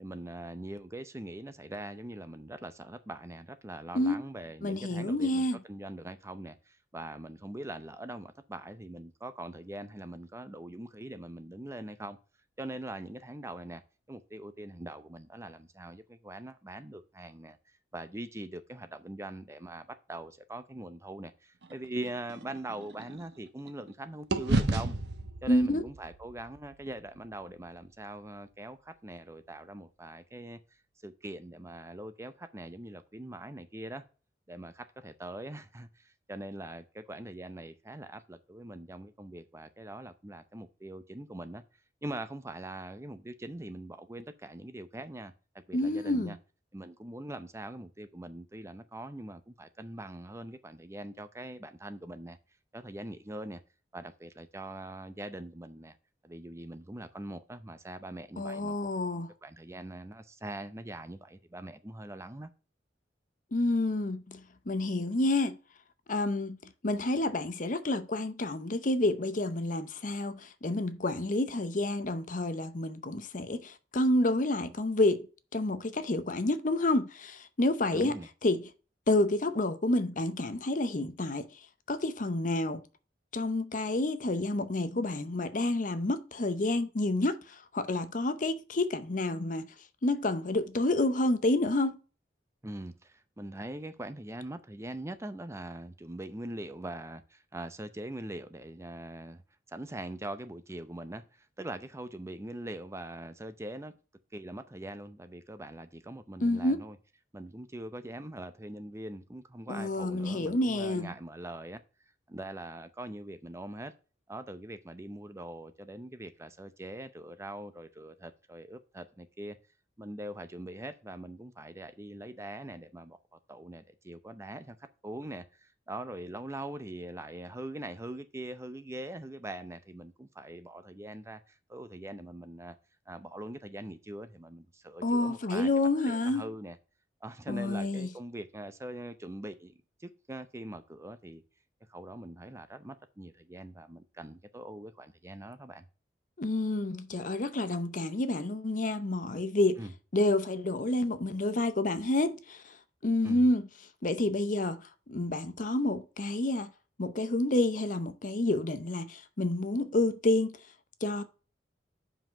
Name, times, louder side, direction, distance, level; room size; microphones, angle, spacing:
voice 1, 0.0-12.2 12.6-13.8 14.1-25.0 25.4-30.6 31.0-34.0 34.5-41.6 42.0-45.3 45.7-46.4 46.7-52.4 52.7-53.6 53.9-56.0 56.2-58.9 59.1-62.5 77.9-78.3 92.6-99.4 99.7-103.9 104.3-107.0 107.3-113.9 114.3-119.6 120.0-123.2 123.5-132.7 133.1-135.7 136.1-136.8 137.2-141.4 141.9-145.8 149.8-149.9 153.2-153.5, right 1 dB, 15° right, 0.6 m, -42 dB
voice 2, 4.6-5.6 25.5-25.8 45.7-46.3 58.4-59.3 63.5-65.6 66.1-66.6 66.8-75.3 75.5-78.1 78.4-78.7 79.1-81.5 81.9-82.8 83.3-89.7 90.0-92.0 106.4-106.8 109.7-111.1 135.0-136.4 137.5-138.1 146.4-149.8 150.1-152.8 153.0-153.6 154.0-156.7 157.0-160.6 161.0-161.2, left 2 dB, 45° left, 0.7 m, -29 dB
sound 1, 21.6-23.9 24.3-28.5, right 2 dB, 65° right, 0.8 m, -35 dB
5.7 x 5.0 x 6.4 m
head